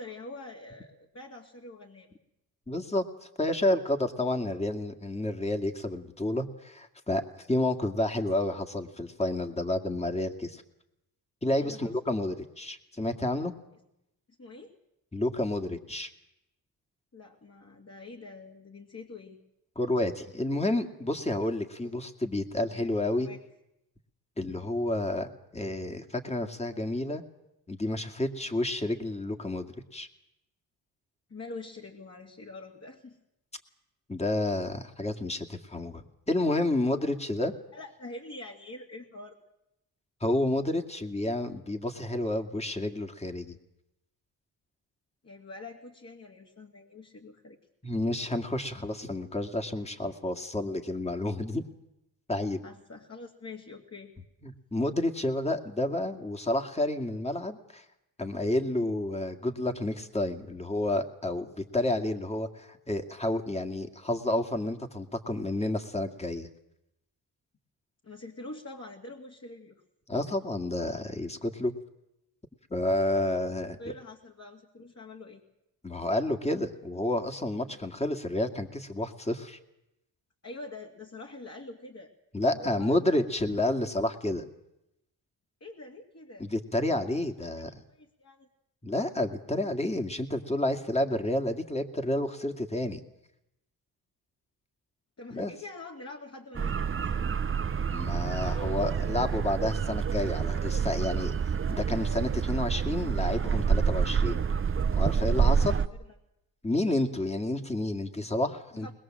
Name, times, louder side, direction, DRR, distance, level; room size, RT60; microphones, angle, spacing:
voice 1, 0.0-2.1 11.6-11.9 14.4-14.7 17.1-19.4 21.8-21.9 22.7-22.9 23.2-23.4 31.3-33.2 37.7-39.4 45.2-47.6 52.6-54.1 68.0-69.8 73.8-75.4 80.4-82.1 82.5-83.2 85.6-86.5 87.9-88.5 95.2-97.3 105.2-105.8 106.8-107.0 108.7-108.9, left 2 dB, 35° left, 1 dB, 2.5 m, -45 dB
voice 2, 2.7-10.6 11.4-13.5 15.1-16.1 19.8-23.3 24.4-27.2 27.7-30.1 34.1-37.5 40.2-43.6 47.8-51.6 52.3-52.6 54.4-57.8 58.2-66.5 70.1-71.7 72.7-73.9 75.8-79.6 82.3-84.4 86.4-87.8 88.8-93.0 95.4-95.5 97.9-101.3 101.7-104.4 104.9-105.8 106.6-108.9, left 1 dB, 15° left, 6 dB, 2.2 m, -30 dB
sound 1, 96.5-105.9, right 6 dB, 30° right, 0.8 m, -28 dB
21.0 x 21.0 x 7.6 m, 0.87 s
cardioid pair, 60°, 41 cm